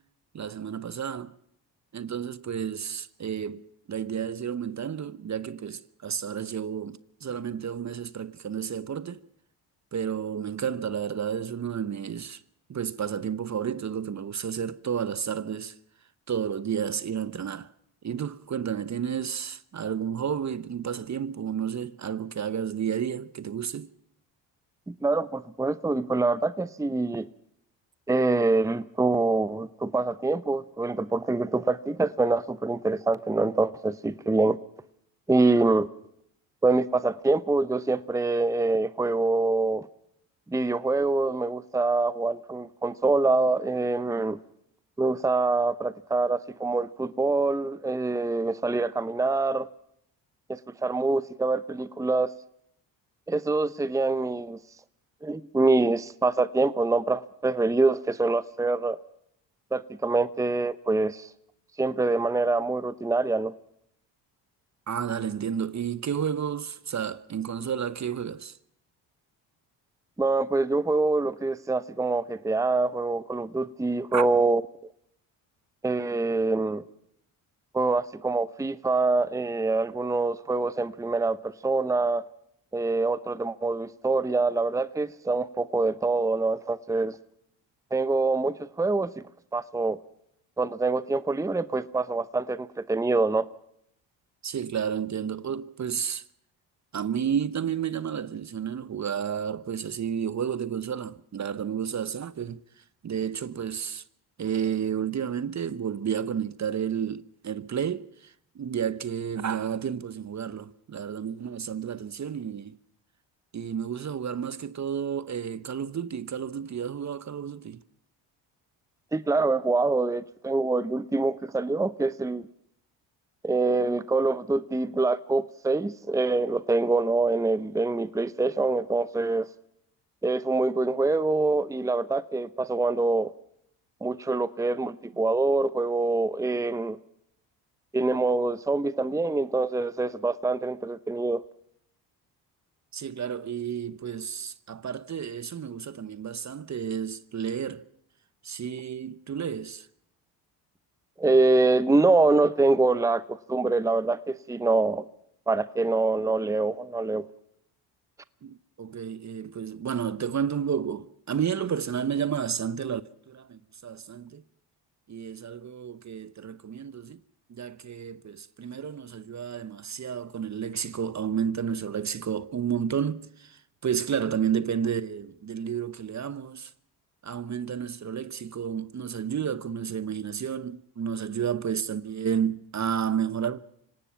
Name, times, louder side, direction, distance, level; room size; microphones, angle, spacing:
voice 1, 0.3-1.3 1.9-9.2 9.9-12.4 12.7-15.7 16.3-17.7 18.0-23.9 64.9-68.6 74.1-74.3 94.4-96.2 96.9-104.0 104.4-112.8 113.5-117.8 142.9-147.8 148.4-149.9 158.4-164.4 165.1-167.2 167.5-176.7 177.2-183.6, right 8 dB, 35° right, 0.9 m, -31 dB
voice 2, 24.9-27.3 28.1-34.6 35.3-35.9 36.6-39.9 40.5-44.4 45.0-49.7 50.5-52.3 53.3-54.6 55.2-59.0 59.7-61.3 61.8-63.5 70.2-74.6 75.8-76.8 77.7-82.2 82.7-87.2 87.9-89.2 89.5-90.0 90.6-93.5 119.1-122.4 123.4-129.5 130.2-133.3 134.0-137.0 137.9-141.4 151.2-155.1 155.5-157.2, right 3 dB, 5° right, 0.8 m, -25 dB
25.5 x 18.0 x 5.8 m
supercardioid pair, 65°, 48 cm